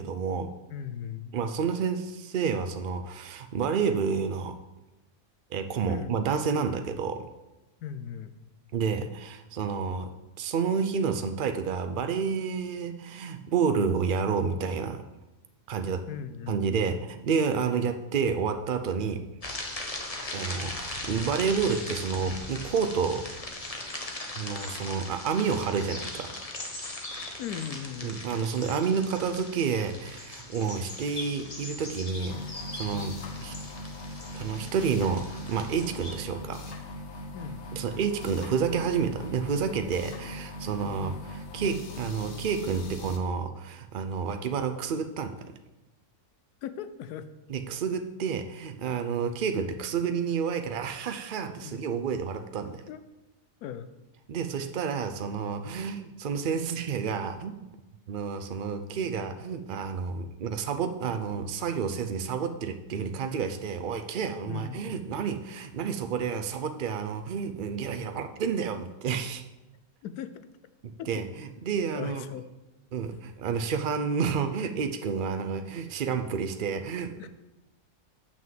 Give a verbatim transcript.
けども、うん、まあ、その先生はその、バレー部の、えー顧問、まあうん、男性なんだけど、うん、うん、で、その、その日のその体育がバレーボールをやろうみたいな感じだ、うん、うん、感じで、で、あの、やって終わった後に、あの、バレーボールってその、コートの、その、あ網を張るじゃないか。うん、うん、うん、あの、その網の片付けをしているときに、その、その一人の、まあ、H 君でしょうか。うん、その H 君がふざけ始めた。で、ふざけて、その、K、あの、K 君ってこの、あの、脇腹をくすぐったんだよね。で、くすぐって、あの、K 君ってくすぐりに弱いから、あはっはってすげえ大声で笑ったんだよ。うん、で、そしたら、その、その先生が、あの、その、K が、あの、なんかサボ、あの、作業せずにサボってるっていうふうに勘違いして、おい、K、お前、うん、何、何そこでサボって、あの、ゲラゲラ笑ってんだよって言って、で、あの、かわいそう。うん、あの、主犯の H 君は、なんか、知らんぷりして、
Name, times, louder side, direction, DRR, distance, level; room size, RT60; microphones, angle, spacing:
voice 1, 0.0-0.5 1.3-4.6 5.5-7.3 8.7-10.1 10.4-15.0 15.7-16.0 16.5-19.3 20.3-23.3 24.4-26.3 28.0-32.4 32.7-33.6 34.3-36.7 37.7-41.2 41.5-45.4 47.5-52.8 54.3-57.5 58.1-69.4 70.8-72.2 72.9-77.3, right 6 dB, 75° right, 8 dB, 0.4 m, -30 dB
voice 2, 0.7-1.3 5.9-6.1 7.8-8.3 16.1-16.9 27.4-28.3 37.3-37.6 40.9-41.1 46.6-47.3 51.6-51.8 52.9-53.0 53.6-53.9 64.5-65.2 70.0-70.4 71.0-71.2 71.9-72.5 77.2-77.3, left 8 dB, 75° left, 11 dB, 1.2 m, -38 dB
sound 1, 19.4-36.2, left 2 dB, 25° left, 1.1 m, -39 dB
sound 2, 32.3-43.2, left 1 dB, 50° left, 1.2 m, -40 dB
7.3 x 6.1 x 7.6 m, 1.0 s
omnidirectional pair, 1.6 m